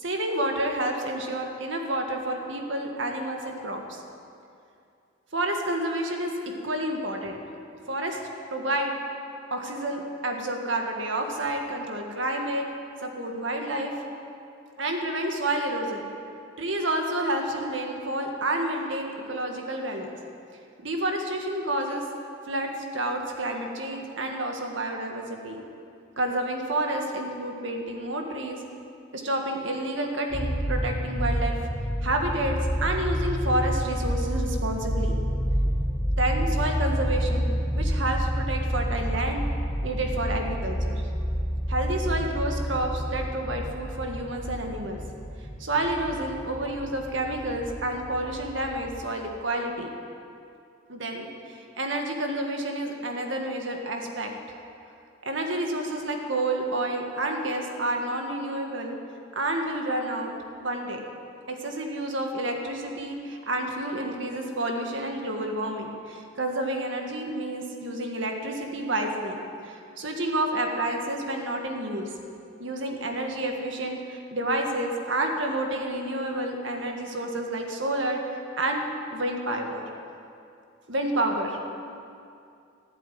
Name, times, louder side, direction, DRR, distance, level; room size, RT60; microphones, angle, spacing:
voice 1, 0.0-4.0 5.3-7.3 7.9-8.2 8.5-9.0 9.5-12.7 13.0-14.0 14.8-16.0 16.6-20.1 20.8-22.0 22.5-25.6 26.2-28.6 29.1-31.5 32.0-35.2 36.2-39.5 39.8-41.0 41.7-45.0 45.6-49.9 50.9-51.3 51.6-54.3 55.2-59.0 59.3-60.3 60.6-61.0 61.5-69.4 69.6-72.1 72.6-78.9 79.1-79.8 80.9-81.6, right 1 dB, 70° right, 2 dB, 1.8 m, -29 dB
sound 1, 30.3-49.0, equal, 5° left, 2.1 m, -29 dB
14.0 x 8.1 x 9.2 m, 2.5 s
head